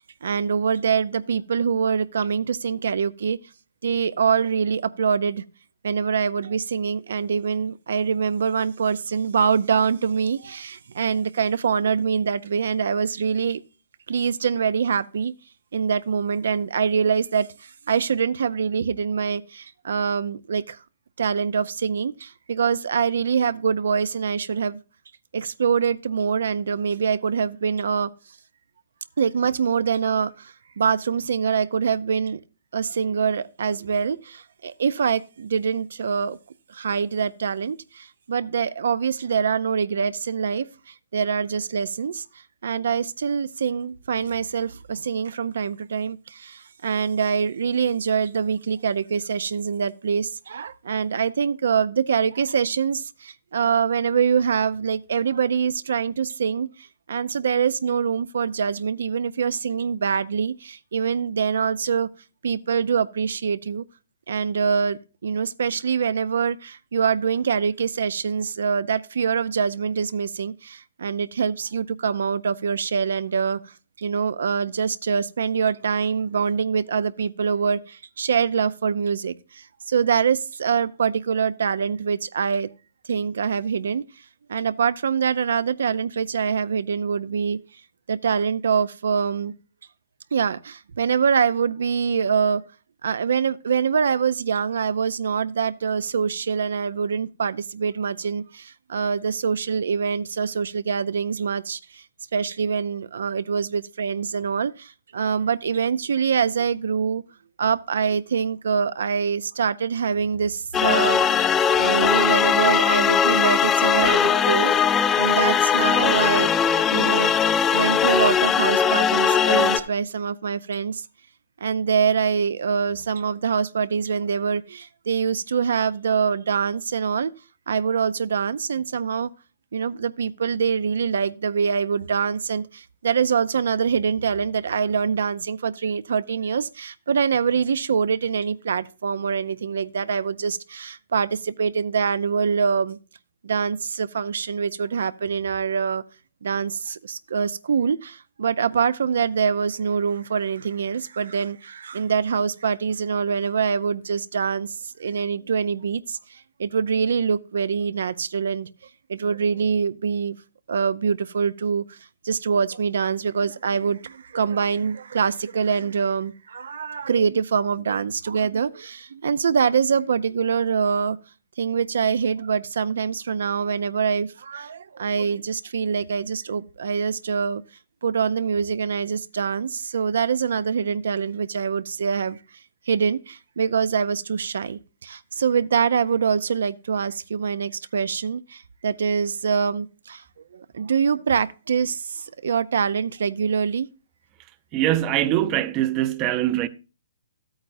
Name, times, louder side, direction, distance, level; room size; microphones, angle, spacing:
voice 1, 0.2-3.4 3.8-5.4 5.8-13.6 14.1-15.3 15.7-20.8 21.2-24.8 25.3-28.1 29.2-32.4 32.7-36.4 36.7-42.2 42.6-56.7 57.1-62.1 62.4-63.8 64.3-73.7 74.0-82.7 83.1-84.0 84.5-87.6 88.1-89.5 90.3-92.6 93.0-102.0 102.3-107.2 107.6-111.2 111.8-116.5 116.9-117.3 117.7-121.0 121.6-127.3 127.7-129.3 129.7-143.0 143.4-146.0 146.4-158.7 159.1-160.4 160.7-162.0 162.2-171.2 171.6-177.6 178.0-182.4 182.9-190.2 190.5-193.9, right 6 dB, 75° right, 0.4 m, -24 dB
sound 1, 110.7-119.8, left 7 dB, 15° left, 0.8 m, -20 dB
voice 2, 194.7-196.7, right 13 dB, 25° right, 0.6 m, -22 dB
13.0 x 8.7 x 2.6 m
hypercardioid pair, 150°, 0 cm